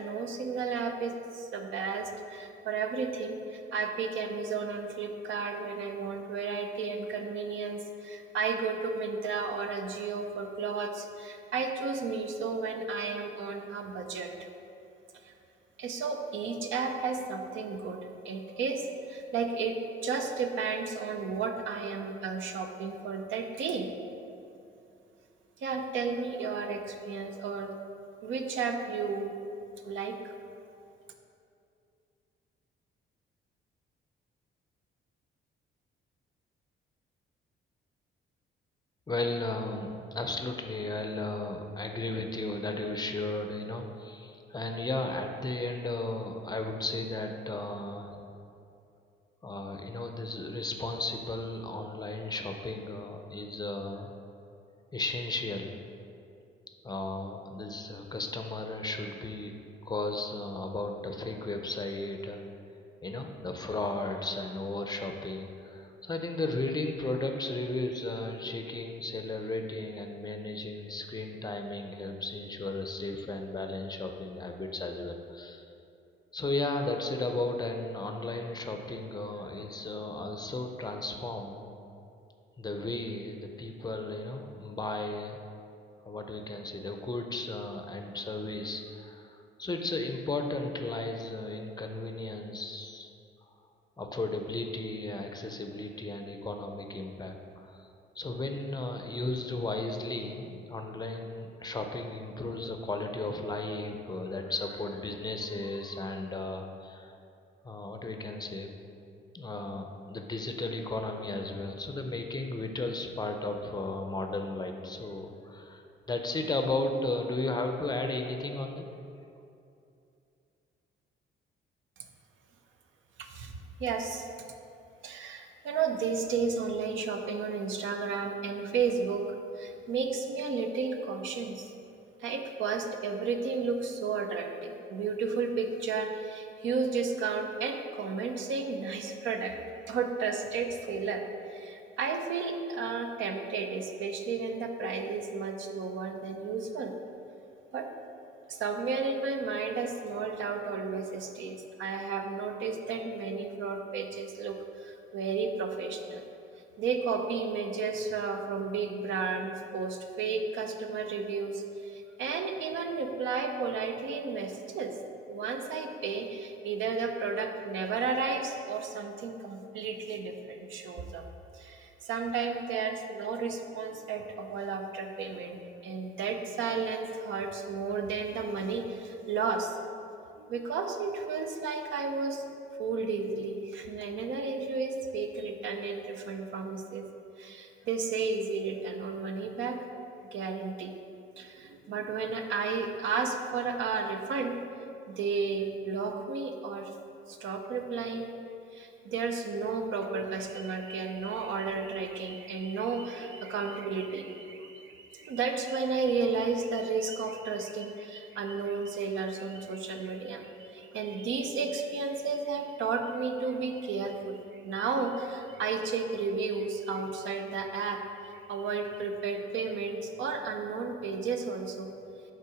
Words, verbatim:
No single app is the best for everything. I pick Amazon and Flipkart when I want variety and convenience. I go to Myntra or Ajio for clothes. I choose Miso when I am on a budget. So each app has something good. It is like it just depends on what I am uh, shopping for that day. Yeah, tell me your experience or which app you like. Well, um, absolutely, I'll uh, agree with you that you shared, you know, and yeah, at the end, uh, I would say that uh, uh, you know this responsible online shopping uh, is uh, essential. Uh, this uh, customer should be cause uh, about the fake website, uh, you know, the frauds and over shopping. So I think the reading products reviews, uh, checking seller rating, and managing screen timing helps ensure a safe and balanced shopping habits as well. So yeah, that's it about an online shopping uh, is uh, also transform the way the people you know buy what we can say the goods uh, and service. So it's uh, important lies uh, in convenience, affordability, accessibility, and economic impact. So when uh, used wisely, online shopping improves the quality of life uh, that support businesses and uh, uh, what we can say uh, the digital economy as well. So the making vitals part of uh, modern life. So that's it about. Uh, do you have to add anything on that? Yes, you know, these days online shopping on Instagram and Facebook makes me a little cautious. At first, everything looks so attractive. Beautiful picture, huge discount, and comment saying nice product or trusted seller. I feel uh, tempted, especially when the price is much lower than usual. But somewhere in my mind, a small doubt always stays. I have noticed that many fraud pages look very professional. They copy images uh, from big brands, post fake customer reviews, and even reply politely in messages. Once I pay, either the product never arrives or something completely different shows up. Sometimes there's no response at all after payment, and that silence hurts more than the money loss because it feels like I was fooled easily. Another issue is fake return and refund promises. They say easy return on money back guarantee, but when I ask for a refund, they block me or stop replying. There's no proper customer care, no order tracking, and no accountability. That's when I realized the risk of trusting unknown sellers on social media. And these experiences have taught me to be careful. Now I check reviews outside the app, avoid prepaid payments or unknown pages also.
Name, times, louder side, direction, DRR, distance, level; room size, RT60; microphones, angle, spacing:
voice 1, 0.0-14.5 15.2-15.3 15.8-18.0 18.2-19.8 20.0-23.9 25.6-27.7 28.2-29.3 29.8-30.3 123.2-124.3 125.0-131.7 132.2-139.5 139.9-146.9 147.7-147.9 148.5-156.2 156.8-165.0 165.3-171.2 171.5-175.6 175.8-179.8 180.4-182.4 182.8-187.0 187.4-189.8 190.3-190.9 191.4-194.6 195.1-196.9 197.3-198.3 198.7-221.9, right 5 dB, 75° right, 5 dB, 0.6 m, -33 dB
voice 2, 39.1-48.2 49.4-54.1 54.9-55.8 56.8-62.4 63.0-75.7 76.3-81.8 82.6-85.4 86.0-93.1 94.0-97.9 98.2-107.2 107.6-108.7 109.3-118.9, left 2 dB, 20° left, 5 dB, 0.5 m, -35 dB
5.6 x 3.6 x 4.8 m, 2.6 s
cardioid pair, 90°, 20 cm